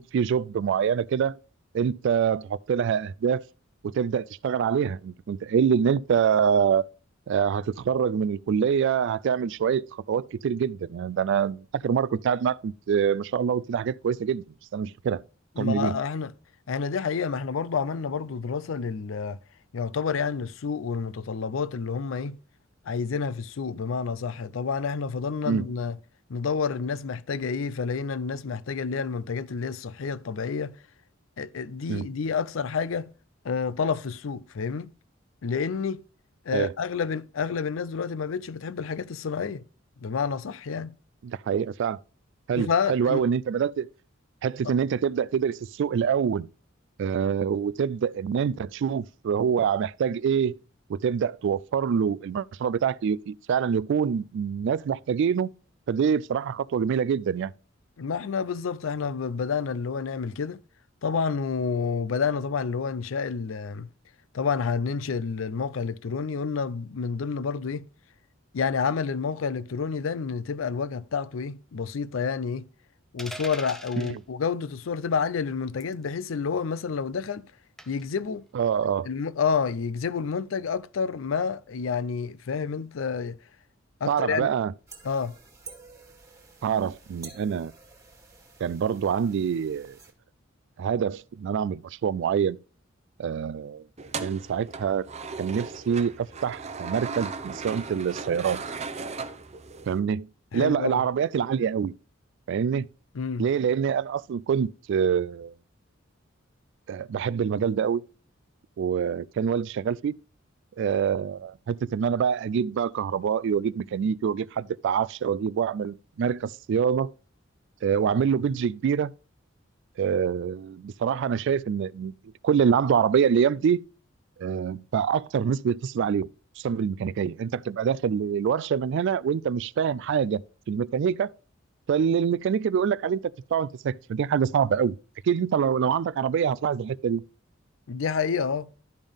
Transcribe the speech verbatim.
في جوب معينه كده انت تحط لها اهداف وتبدا تشتغل عليها. انت كنت قايل لي ان انت آه، هتتخرج من الكليه هتعمل شويه خطوات كتير جدا. يعني ده انا اخر مره كنت قاعد معاك كنت آه، ما شاء الله قلت لي حاجات كويسه جدا بس انا مش فاكرها. فكرني ما بيها. احنا احنا دي حقيقة، ما احنا برضو عملنا برضو دراسة لل يعتبر يعني للسوق والمتطلبات اللي هم ايه عايزينها في السوق، بمعنى صح. طبعا احنا فضلنا امم. ن- ندور الناس محتاجة ايه، فلقينا الناس محتاجة اللي هي المنتجات اللي هي الصحية الطبيعية. دي امم. دي اكثر حاجه آه، طلب في السوق، فاهمني؟ لاني آه، ايوه. اغلب اغلب الناس دلوقتي ما بقتش بتحب الحاجات الصناعيه، بمعنى صح يعني. ده حقيقه فعلا. ف حلو حلو قوي ان انت بدات حته ان انت تبدا تدرس السوق الاول. آه، وتبدا ان انت تشوف هو محتاج ايه وتبدا توفر له المشروع بتاعك ي- فعلا يكون الناس محتاجينه. فدي بصراحه خطوه جميله جدا يعني. ما احنا بالظبط احنا ب- بدأنا اللي هو نعمل كده طبعا، وبدأنا طبعا اللي هو انشاء ال طبعا هننشئ الموقع الالكتروني. قلنا من ضمن برضو ايه يعني عمل الموقع الالكتروني ده ان تبقى الواجهه بتاعته ايه بسيطه يعني ايه، وصور ع- و- وجوده الصور تبقى عاليه للمنتجات، بحيث اللي هو مثلا لو دخل يجذبوا اه اه. الم... اه يجذبوا المنتج اكتر ما يعني، فاهم انت؟ اكتر تعرف يعني. بقى، اه. تعرف اني انا كان برضو عندي هدف ان انا اعمل مشروع معين. آه، كان ساعتها كان نفسي افتح مركز لصيانه السيارات. فاهمني؟ لا حلو لا، قوي. العربيات العاليه قوي. فاهمني؟ امم. ليه؟ لان انا اصلا كنت آه، آه، بحب المجال ده قوي وكان والدي شغال فيه. آه، حته ان انا بقى اجيب بقى كهربائي واجيب ميكانيكي واجيب حد بتاع عفشه واجيب واعمل مركز صيانه. آه، واعمل له بيدج كبيره. آه، بصراحه انا شايف ان إن كل اللي عنده عربيه الايام دي آه، فاكتر ناس بيتصل عليهم خصوصا بالميكانيكيه. انت بتبقى داخل الورشه من هنا وانت مش فاهم حاجه في الميكانيكا، فاللي الميكانيكي بيقول لك عليه انت بتدفعه وانت ساكت. فدي حاجه صعبه قوي. اكيد انت لو لو عندك عربيه هتلاحظ الحته دي. دي حقيقه اه.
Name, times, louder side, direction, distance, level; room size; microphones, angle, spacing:
voice 1, 0.0-1.4 1.7-3.4 3.8-6.9 7.3-14.4 14.7-15.2 15.6-16.0 25.5-25.7 31.9-32.1 36.5-36.7 41.2-42.0 42.5-43.9 44.4-46.5 47.0-50.6 50.9-55.5 55.9-57.5 74.0-74.1 78.5-79.1 84.1-84.7 86.6-87.7 88.6-90.0 90.8-92.6 93.2-93.8 94.2-95.1 95.4-98.6 99.9-100.3 100.5-101.9 102.5-102.9 103.4-105.5 106.9-108.0 108.8-110.1 110.8-117.1 117.8-119.1 120.0-122.1 122.4-123.8 124.4-126.3 126.6-130.4 130.7-131.3 131.9-134.9 135.2-137.2, right 7 dB, 65° right, 0.3 m, -25 dB
voice 2, 15.6-16.3 16.7-19.4 19.7-22.4 22.9-26.0 26.3-30.8 31.4-33.1 33.4-34.9 35.4-36.0 36.5-39.6 40.0-41.0 42.5-43.2 58.0-60.6 61.0-63.9 64.3-67.9 68.5-72.7 73.1-77.5 77.9-78.4 79.0-83.4 84.0-84.5 85.0-85.4 100.5-101.0 103.1-103.4 137.9-138.7, left 5 dB, 75° left, 0.5 m, -29 dB
sound 1, 73.2-74.2 75.8-76.0 77.8-78.1, equal, ahead, 0.7 m, -40 dB
sound 2, 84.9-90.1, right 4 dB, 15° right, 1.6 m, -50 dB
sound 3, 94.0-100.0, right 4 dB, 35° right, 0.7 m, -37 dB
12.0 x 5.3 x 3.5 m
head